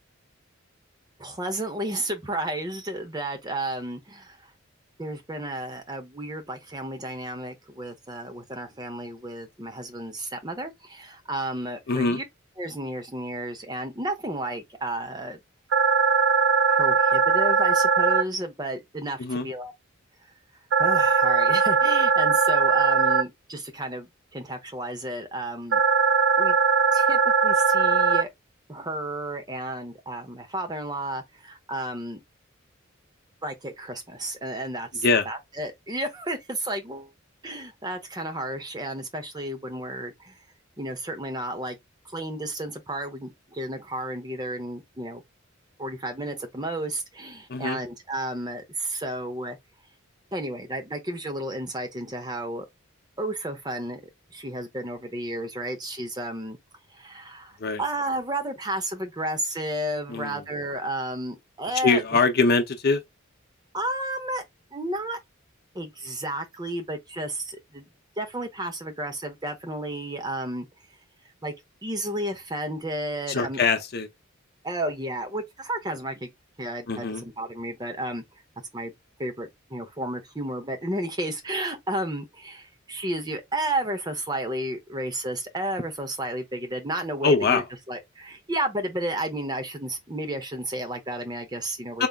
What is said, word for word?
Pleasantly surprised that, um, there's been a a weird, like, family dynamic with, uh within our family with my husband's stepmother, um, for Mhm. years and years and years, and nothing like, uh, prohibitive, I suppose, but enough to Mhm. be like, "Ugh, alright." And so, um, just to kind of contextualize it, um, we typically see her and, um, my father-in-law, um like, at Christmas, and and that's Yeah. that's it. You know, it's like, well, that's kinda harsh, and especially when we're, you know, certainly not, like, plane distance apart, we can get in the car and be there in, you know, forty-five minutes at the most, Mhm. and, um, so, anyway, that that gives you a little insight into how, oh, so fun she has been over the years, right? She's, um Right. uh, rather passive aggressive, Mm. rather, um, Is she eh argumentative? Um, not exactly, but just definitely passive aggressive, definitely, um, like, easily offended, um Sarcastic? Oh, yeah, which the sarcasm I could yeah, that Mhm. doesn't bother me, but, um, that's my favorite, you know, form of humor, but in any case, um, she is you ever so slightly racist, ever so slightly bigoted, not in a Oh, way that you're wow. just like yeah, but it but it I mean, I shouldn't s maybe I shouldn't say it like that, I mean, I guess, you know, we're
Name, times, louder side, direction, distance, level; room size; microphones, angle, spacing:
voice 1, 1.2-4.4 5.0-12.2 12.6-15.4 16.7-19.7 20.8-25.8 26.4-26.6 26.9-28.3 28.7-32.2 33.4-37.1 37.4-40.4 40.8-41.8 42.1-45.2 45.8-49.6 50.3-52.7 53.2-54.0 54.3-56.6 56.9-57.5 57.8-62.0 63.7-64.4 64.7-65.2 65.7-67.9 68.2-70.7 71.4-71.5 71.8-73.6 74.6-76.3 76.6-78.2 78.7-78.9 79.2-87.6 87.9-92.1, right 1 dB, 20° right, 0.8 m, -32 dB
voice 2, 11.9-12.2 19.2-19.5 35.0-35.2 47.5-47.8 57.6-57.8 60.1-60.4 61.8-63.0 73.3-74.1 76.9-77.2 87.2-87.6 92.0-92.1, left 4 dB, 50° left, 0.7 m, -23 dB
sound 1, 15.7-18.2 20.7-23.2 25.7-28.2, right 5 dB, 80° right, 0.7 m, -20 dB
3.8 x 3.5 x 2.3 m
head